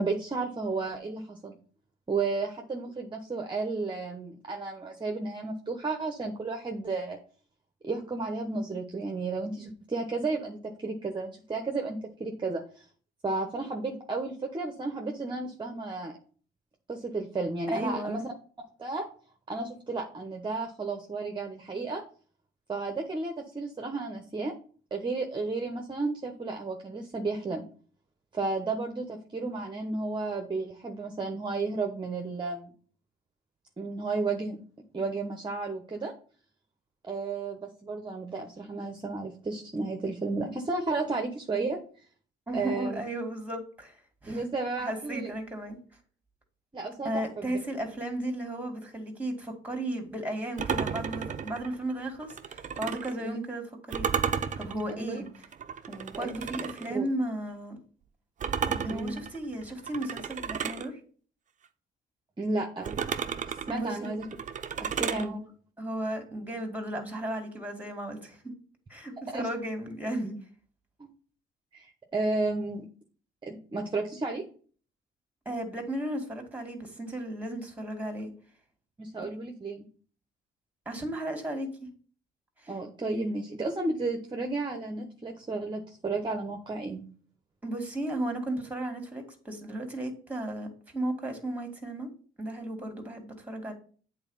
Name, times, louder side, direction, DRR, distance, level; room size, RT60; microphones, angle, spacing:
voice 1, 0.0-1.6 2.1-7.2 7.8-12.9 13.2-16.2 16.9-18.3 18.8-19.1 19.5-22.0 22.7-24.5 24.9-27.6 28.3-32.7 33.8-34.6 34.9-36.1 37.0-41.8 42.5-43.0 44.3-45.3 46.7-47.4 53.2-53.4 54.9-55.2 56.1-56.4 56.9-57.1 58.9-59.2 62.4-62.9 63.7-64.2 64.8-65.4 69.3-69.5 71.0-71.1 71.7-72.9 73.4-74.4 79.0-79.9 82.7-87.1, right 3 dB, 25° right, 3 dB, 1.0 m, -33 dB
voice 2, 17.7-18.2 42.5-44.4 44.8-45.8 47.0-54.1 54.6-55.3 55.9-57.8 58.7-61.0 63.7-64.2 65.2-65.4 65.8-68.4 68.9-70.4 75.5-78.3 80.9-81.9 82.6-82.7 87.6-92.1 92.4-93.7, right 1 dB, 10° right, 4 dB, 2.1 m, -35 dB
sound 1, 50.6-53.2 53.9-56.9 58.4-60.9 62.8-65.3, right 7 dB, 40° right, 0.6 m, -33 dB
8.1 x 4.0 x 5.5 m, 0.43 s
cardioid pair, 90°, 20 cm